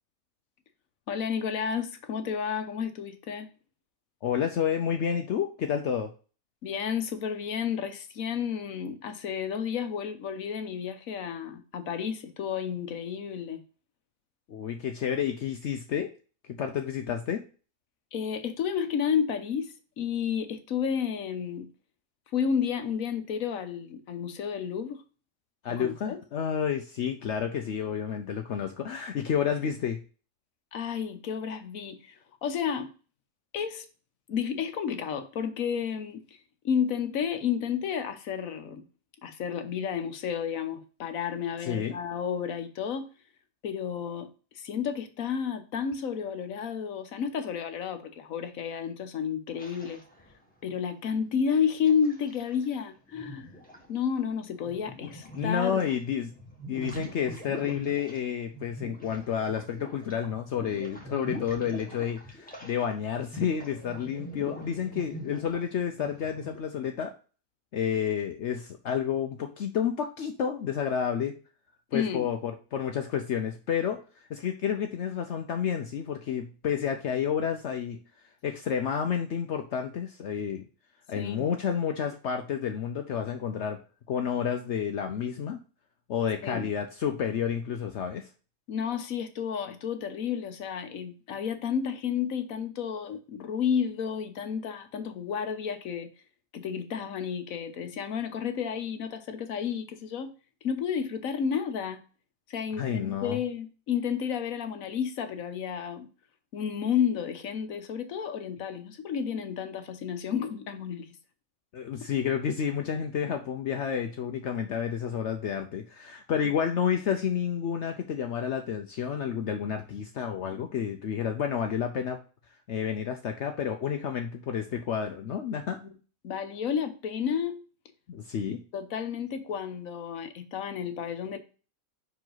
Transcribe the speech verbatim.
Hola Nicolás, ¿cómo te va? ¿Cómo estuviste? Hola, Zoe, muy bien. ¿Y tú? ¿Qué tal todo? Bien, súper bien. Recién hace dos días vuel- volví de mi viaje a, a París, estuvo increíble. Uy, qué chévere. ¿Y qué hiciste? ¿Qué partes visitaste? Eh, estuve más que nada en París y estuve, em, fui un día, un día entero al, al Museo del Louvre. ¿Lo ¿A Louvre? conoces? Ay, sí, claro que sí, obviamente lo conozco. ¿Y qué horas viste? Ay, qué obras vi. O sea, es, dif- es complicado porque intenté, intenté hacer, hacer la vida de museo, digamos, pararme a ver Sí. cada obra y todo, pero siento que está tan sobrevalorado. O sea, no está sobrevalorado porque las obras que hay adentro son increíbles, pero la cantidad de gente que había, no, no, no se podía estar. No, y, dis- y dicen que es terrible, eh, pues en cuanto al aspecto cultural, ¿no? Sobre, sobre todo lo del hecho de, de bañarse, de estar limpio. Dicen que el solo hecho de estar ya en esa plazoleta eh, es algo un poquito, un poquito desagradable, pues Mm, por, por, por muchas cuestiones. Pero es que creo que tienes razón también, ¿sí? Porque pese a que hay obras ahí extremadamente importantes, eh, en sí, muchas, muchas partes del mundo te vas a encontrar con obras de la misma o de sí. calidad superior incluso, ¿sabes? No, sí, estuvo, estuvo terrible, o sea, eh, había tanta gente y tanto ruido y tanta, tantos guardias que, que te gritaban y que te decían, bueno, correte de ahí, no te acerques ahí, qué sé yo, que no pude disfrutar nada. O sea, Ay, no. intenté, intenté ir a ver a la Mona Lisa, pero había un mundo de gente, sobre todo orientales. No sé por qué tienen tanta fascinación con la Mona Lisa. Eh, Sí, creo que sí. Mucha gente de Japón viaja de hecho únicamente a ver esas obras de arte. Pero igual no viste así ninguna que te llamara la atención, algún, de algún artista o algo que tú dijeras, bueno, valió la pena eh, venir hasta acá, pero únicamente por este cuadro, ¿no? Nada. Valió la pena Sí. totalmente cuando estaba en el pabellón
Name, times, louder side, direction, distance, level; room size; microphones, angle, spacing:
voice 1, 1.1-3.5 6.6-13.6 18.1-21.7 22.3-25.0 25.7-26.2 30.7-32.9 33.5-33.9 34.3-36.2 36.6-38.9 39.2-43.1 43.6-50.0 50.6-53.5 53.9-55.9 71.9-72.3 81.2-81.5 86.4-86.7 88.7-96.1 96.5-100.3 100.6-102.0 102.5-106.1 106.5-111.2 116.4-116.5 125.8-125.9 126.2-127.6 128.7-131.4, left 7 dB, 85° left, 1.3 m, -31 dB
voice 2, 4.2-6.1 14.5-16.1 16.5-17.4 25.6-30.0 41.6-41.9 55.3-56.3 56.7-67.1 67.7-71.3 71.9-74.0 74.3-78.0 78.4-80.6 81.1-83.8 84.1-85.6 86.1-88.3 102.8-103.4 111.7-122.2 122.7-125.8 128.1-128.6, left 8 dB, 65° left, 0.9 m, -30 dB
sound 1, 49.5-50.6 51.4-52.7 53.1-56.0 56.3-62.9 63.2-66.6, equal, 5° left, 1.3 m, -44 dB
5.8 x 4.9 x 3.9 m
omnidirectional pair, 1.4 m